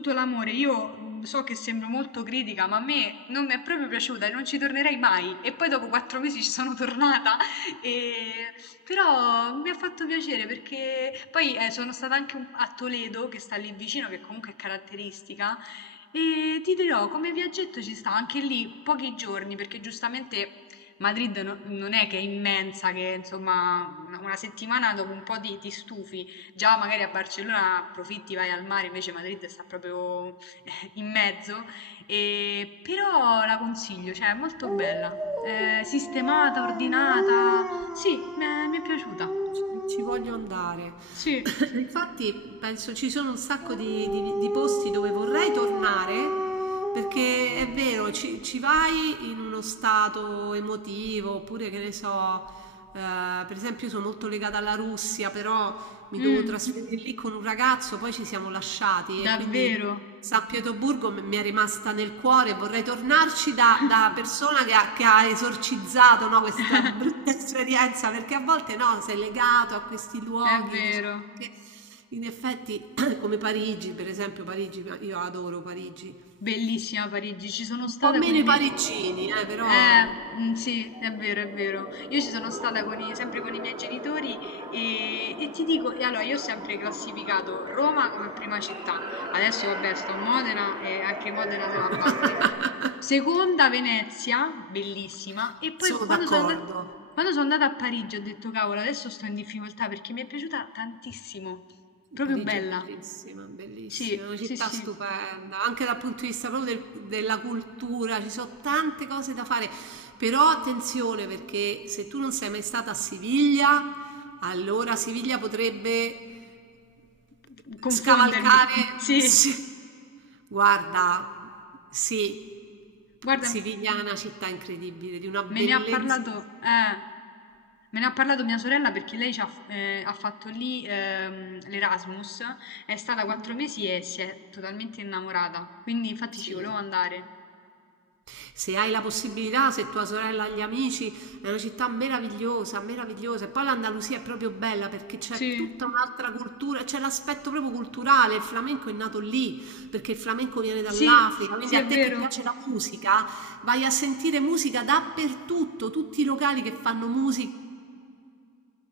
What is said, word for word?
l'amore. Io so che sembro molto critica, ma a me non mi è proprio piaciuta e non ci tornerei mai. E poi dopo quattro mesi ci sono tornata, e... però mi ha fatto piacere perché poi eh, sono stata anche un- a Toledo, che sta lì vicino, che comunque è caratteristica. E ti dirò, come viaggetto ci sta anche lì pochi giorni, perché giustamente Madrid no- non è che è immensa, che insomma una una settimana dopo un po' ti, ti stufi. Già magari a Barcellona approfitti, vai al mare, invece Madrid sta proprio in mezzo. E, però la consiglio, cioè è molto bella, è sistemata, ordinata. Sì, mi è, mi è piaciuta. Ci, ci voglio andare. Sì, Infatti penso ci sono un sacco di, di- di posti dove vorrei tornare perché è vero, ci, ci vai in uno stato emotivo, oppure che ne so, eh, per esempio io sono molto legata alla Russia, però mi dovevo mm, trasferire lì con un ragazzo, poi ci siamo lasciati e quindi davvero. San Pietroburgo m- mi è rimasta nel cuore e vorrei tornarci da, da persona che ha, che ha esorcizzato, no, questa brutta esperienza, perché a volte no, sei legato a questi È luoghi, dici, vero. che in effetti come Parigi, per esempio Parigi, io adoro Parigi, Bellissima Parigi, ci sono un po' stata con meno i i miei... parigini, eh, però Eh, mm, sì, è vero, è vero. Io ci sono stata con i- sempre con i miei genitori e, e ti dico, e allora io ho sempre classificato Roma come prima città. Adesso vabbè, sto a Modena e anche Modena se va a battere. Seconda Venezia, bellissima. E poi sono quando sono andata, d'accordo. quando sono andata a Parigi ho detto cavolo, adesso sto in difficoltà perché mi è piaciuta tantissimo. Proprio Parigi è bella. bellissima, bellissima, è una Sì, sì, città sì. stupenda, anche dal punto di vista proprio del- della cultura, ci sono tante cose da fare, però attenzione perché se tu non sei mai stata a Siviglia, allora Siviglia potrebbe Confondermi. scavalcare, Sì. sì. Guarda, sì, Guarda, Siviglia è una città incredibile, di una me ne ha bellezza. parlato, eh, me ne ha parlato mia sorella perché lei ci ha, eh, ha fatto lì ehm, l'Erasmus, è stata quattro mesi e si è totalmente innamorata, quindi infatti ci volevo Sì. andare. Se hai la possibilità, se tua sorella ha gli amici, è una città meravigliosa, meravigliosa. E poi l'Andalusia è proprio bella perché c'è Sì, tutta un'altra cultura, c'è l'aspetto proprio culturale. Il flamenco è nato lì, perché il flamenco viene sì, dall'Africa. Quindi sì, a è te che vero. piace la musica, vai a sentire musica dappertutto, tutti i locali che fanno musica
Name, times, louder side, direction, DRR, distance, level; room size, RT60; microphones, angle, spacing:
voice 1, 0.0-20.5 21.0-35.2 35.4-37.7 38.0-39.3 41.1-41.5 56.2-56.6 59.2-60.0 63.7-63.9 66.6-67.0 70.4-71.3 76.4-78.6 79.6-92.1 93.0-96.6 97.2-101.6 102.2-102.9 103.9-104.9 117.7-118.6 119.0-119.4 123.2-123.6 125.5-127.0 127.9-137.2 145.3-145.8 150.9-151.2 151.7-152.3, left 6 dB, 45° left, 15 dB, 0.6 m, -27 dB
Dog, 34.6-40.4 43.6-48.2, equal, 5° right, 0.7 m, -30 dB
voice 2, 39.7-46.4 46.9-52.4 52.9-59.7 60.3-71.0 71.4-71.5 72.1-76.1 77.8-80.0 91.9-93.0 95.8-96.8 102.3-102.6 102.9-103.0 103.3-113.9 114.4-116.2 117.9-118.9 119.3-119.6 120.5-121.5 121.9-122.4 123.5-126.1 133.3-133.6 136.5-136.7 138.3-152.1 152.4-157.5, right 5 dB, 55° right, 13 dB, 0.8 m, -26 dB
sound 1, 78.1-92.4, right 1 dB, 20° right, 2.9 m, -36 dB
27.0 x 22.5 x 5.6 m, 2.4 s
head